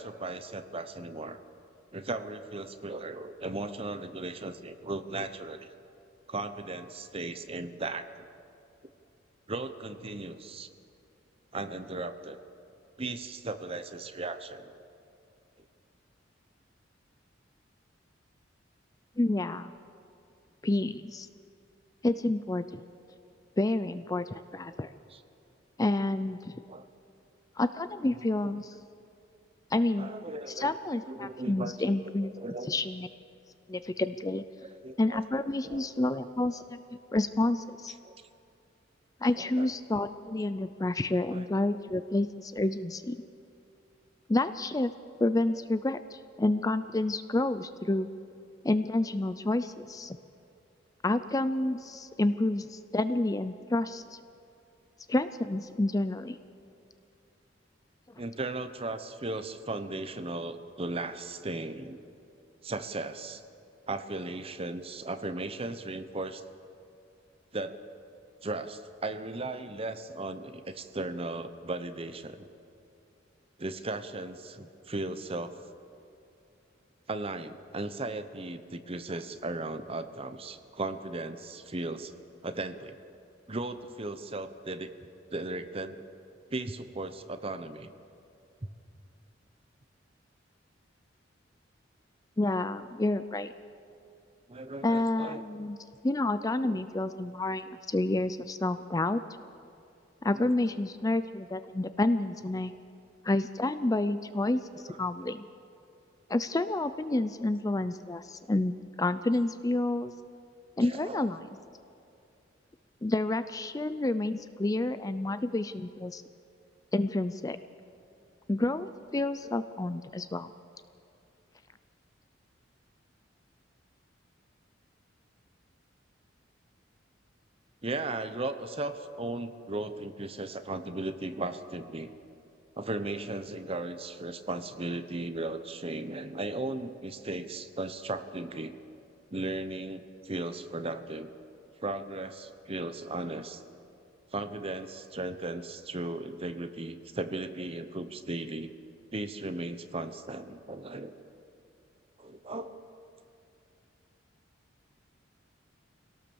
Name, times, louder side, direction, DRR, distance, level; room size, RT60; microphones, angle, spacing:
voice 1, 0.0-1.4 1.9-5.7 6.3-8.3 9.5-10.7 11.5-12.4 13.0-14.7 25.1-25.2 26.7-26.8 28.2-28.6 30.0-30.8 31.1-32.8 34.8-35.2 35.6-35.9 38.0-38.1 39.3-39.7 41.3-41.5 58.2-62.0 62.6-63.4 63.9-66.4 67.5-67.8 68.4-72.5 73.6-75.6 77.1-82.1 82.4-83.0 83.5-84.9 85.3-86.0 86.5-87.9 94.5-95.4 96.6-96.8 100.3-100.5 104.9-105.3 107.1-107.3 110.8-111.3 119.4-119.5 127.8-132.1 132.8-138.8 139.3-141.3 141.8-143.6 144.3-148.7 149.1-151.1 152.2-152.7, right 2 dB, 30° right, 10 dB, 1.0 m, -37 dB
voice 2, 19.2-19.7 20.6-21.3 22.0-22.8 23.6-24.9 25.8-26.5 27.6-28.8 29.7-30.1 30.5-32.3 32.7-33.1 33.7-34.4 35.0-36.8 37.1-38.0 39.2-43.2 44.3-44.9 45.2-48.1 48.6-50.2 51.0-54.2 55.1-56.4 92.4-93.5 94.8-95.8 96.0-99.2 100.2-102.7 103.2-105.4 106.3-110.1 110.8-111.4 113.0-116.2 116.9-117.6 118.5-120.5, left 2 dB, 20° left, 12 dB, 0.4 m, -29 dB
25.0 x 17.5 x 7.1 m, 2.6 s
head